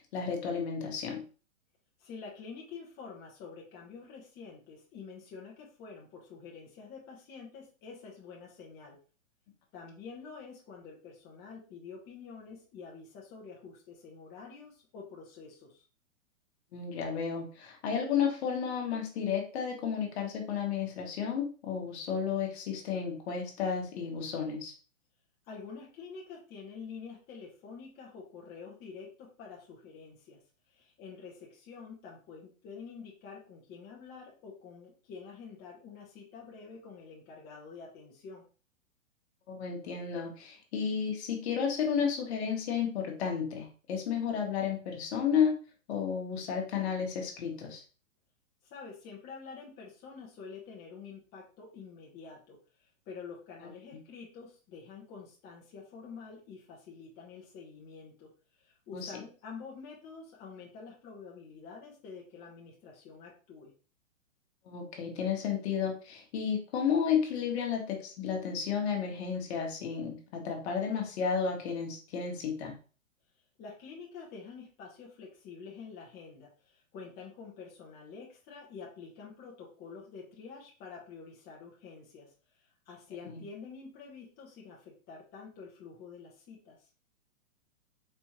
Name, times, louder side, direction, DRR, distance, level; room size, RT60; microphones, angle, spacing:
voice 1, 0.1-1.2 16.7-24.7 39.5-45.5 45.9-47.8 58.9-59.1 64.7-72.8 83.3-83.4, left 7 dB, 50° left, 2 dB, 1.4 m, -32 dB
voice 2, 2.0-9.0 9.7-15.8 25.5-30.4 30.7-38.4 48.6-58.3 58.6-63.7 73.6-82.3 82.6-86.9, left 5 dB, 25° left, -3 dB, 1.0 m, -48 dB
4.4 x 3.4 x 3.0 m, 0.37 s
hypercardioid pair, 135°, 41 cm